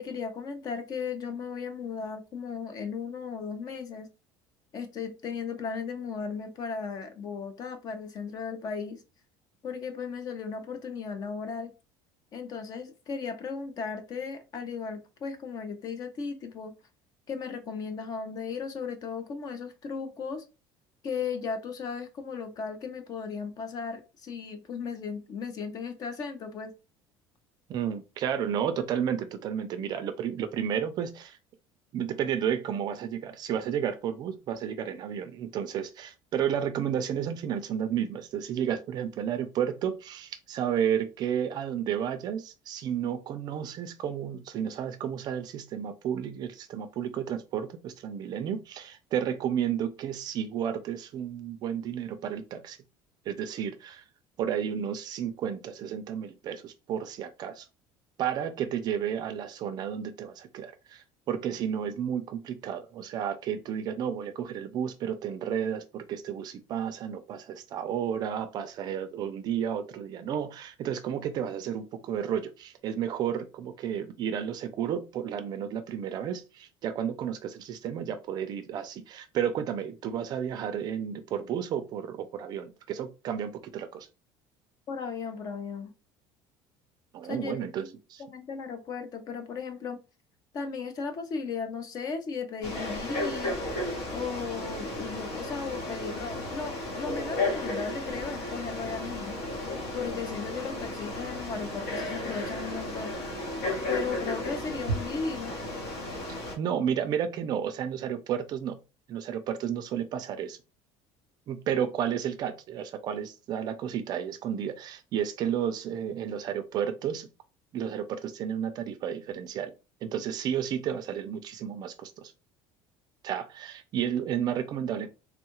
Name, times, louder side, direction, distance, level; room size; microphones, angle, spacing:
voice 1, 0.0-4.1 4.7-9.0 9.6-11.7 12.3-16.7 17.3-20.4 21.0-26.7 84.9-85.9 87.3-87.9 88.2-90.0 90.5-93.6 94.1-99.4 99.9-103.1 103.9-105.6, left 5 dB, 35° left, 0.6 m, -36 dB
voice 2, 27.7-31.4 31.9-52.8 53.3-54.0 54.4-57.7 58.2-84.1 87.1-88.2 106.6-108.8 109.1-110.6 111.5-117.3 117.7-119.7 120.0-122.3 123.2-125.1, right 9 dB, 40° right, 0.4 m, -32 dB
Frog, 92.6-106.6, left 1 dB, 75° left, 1.3 m, -34 dB
3.5 x 2.3 x 3.0 m
cardioid pair, 160°, 11 cm